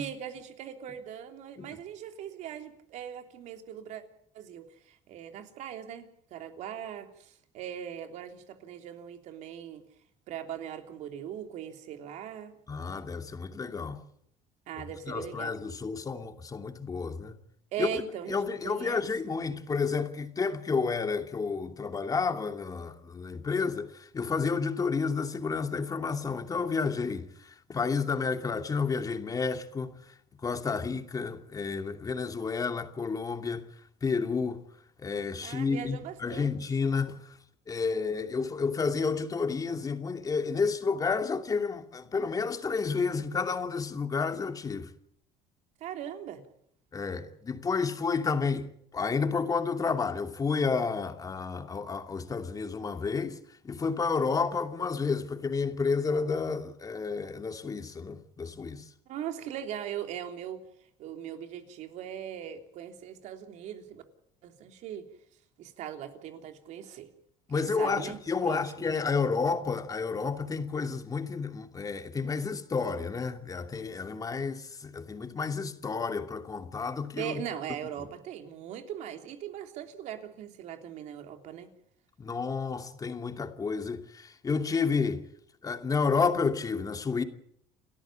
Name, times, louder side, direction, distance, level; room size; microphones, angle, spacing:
voice 1, 0.0-4.0 4.3-9.8 10.3-12.5 14.7-15.6 17.7-19.0 35.4-36.5 45.8-46.4 59.1-60.6 61.0-64.0 64.4-65.0 65.6-67.1 67.5-69.0 77.2-81.7, right 9 dB, 65° right, 3.3 m, -40 dB
voice 2, 12.7-14.0 14.8-17.4 17.8-18.0 18.3-29.9 30.4-33.6 34.0-34.6 35.0-37.4 37.7-44.9 46.9-53.4 53.6-58.8 67.5-77.4 78.0-78.1 82.2-85.3 85.6-87.2, left 5 dB, 30° left, 2.8 m, -31 dB
30.0 x 13.0 x 8.8 m
supercardioid pair, 100°, 13 cm